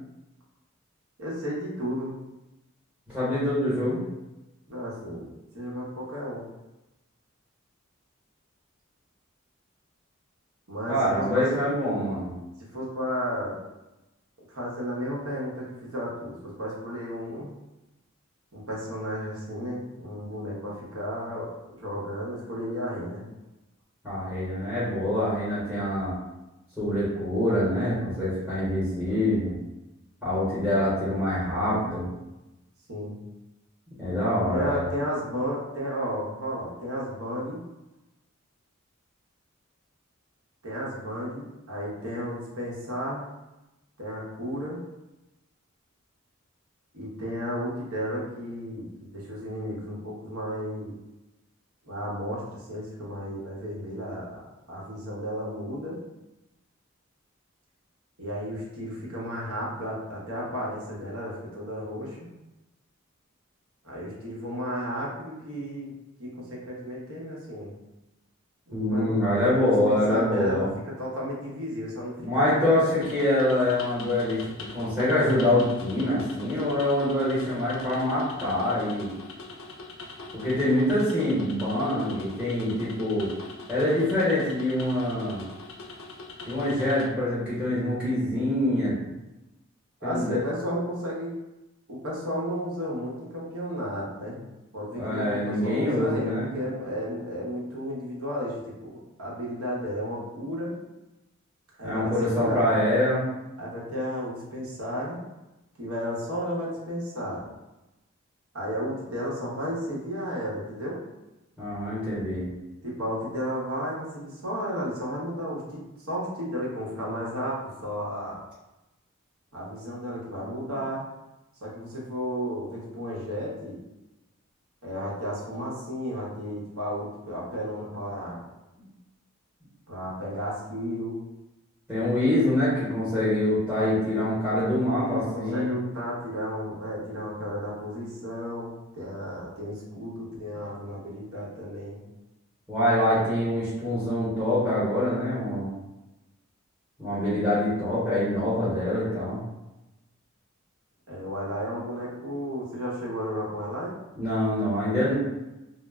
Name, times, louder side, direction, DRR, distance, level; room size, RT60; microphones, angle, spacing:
voice 1, 1.2-2.2 4.7-6.5 10.7-11.5 12.7-13.6 14.5-17.5 18.5-21.5 21.8-23.2 32.9-33.2 34.5-37.6 40.6-43.2 44.0-44.8 46.9-51.0 51.8-54.4 54.7-56.0 58.2-62.3 63.8-65.9 66.2-67.7 68.7-70.7 71.0-72.9 90.0-91.3 91.9-94.4 94.7-100.8 101.8-102.7 103.6-105.2 105.8-107.4 108.5-111.0 112.8-118.4 119.5-121.0 121.6-123.8 124.8-128.4 129.9-131.2 134.7-142.0 147.1-147.3 151.1-154.0, equal, 85° right, -4 dB, 0.8 m, -33 dB
voice 2, 3.1-4.0 10.9-12.3 24.0-26.2 26.8-29.5 30.2-32.1 34.0-34.9 68.7-70.7 72.2-74.4 74.7-79.1 80.3-83.3 83.7-85.4 86.5-89.0 90.0-90.4 94.9-96.5 101.8-103.3 111.6-112.5 131.9-135.7 142.7-145.7 147.0-149.4 154.2-155.1, left 1 dB, 5° right, -10 dB, 0.8 m, -25 dB
sound 1, 73.0-87.1, left 3 dB, 70° left, 0.4 m, -43 dB
2.0 x 2.0 x 3.4 m, 0.99 s
head